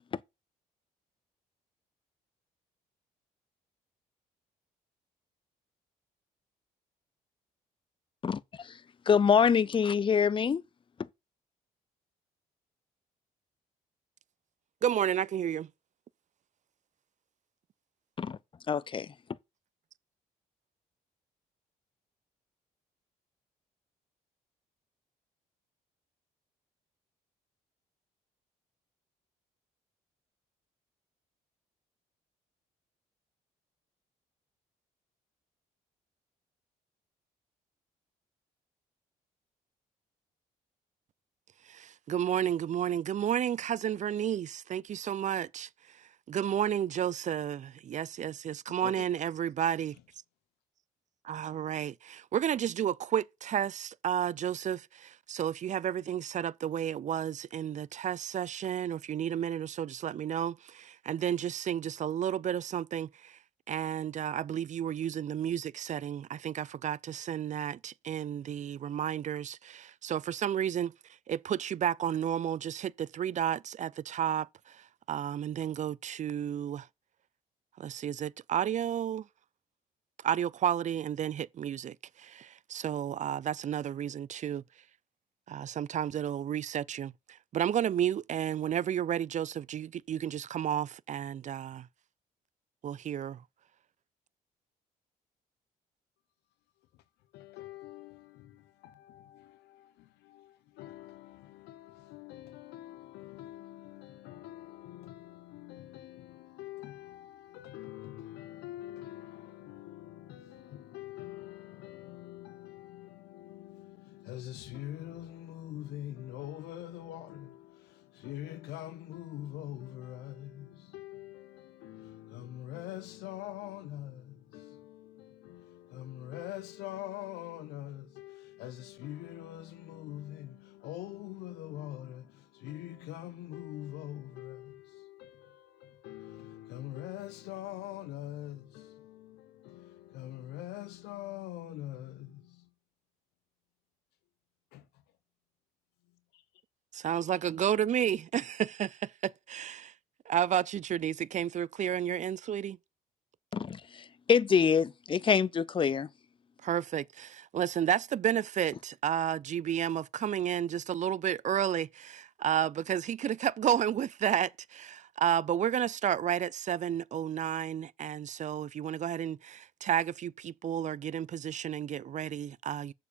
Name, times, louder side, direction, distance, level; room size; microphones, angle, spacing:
voice 1, 8.2-8.8 9.1-10.6 11.0-11.1 18.2-18.4 18.7-19.1 153.5-156.1, left 6 dB, 30° left, 0.5 m, -26 dB
voice 2, 14.8-15.7 41.7-49.9 51.2-63.4 63.7-70.9 71.3-76.9 77.8-79.3 80.2-84.6 85.5-91.9 92.8-93.4 146.9-149.9 150.3-152.8 156.6-172.9, right 10 dB, 50° right, 0.4 m, -32 dB
voice 3, 97.3-142.7 144.7-144.9 146.0-146.4, left 14 dB, 85° left, 0.9 m, -44 dB
6.9 x 4.5 x 6.8 m
supercardioid pair, 70°, 17 cm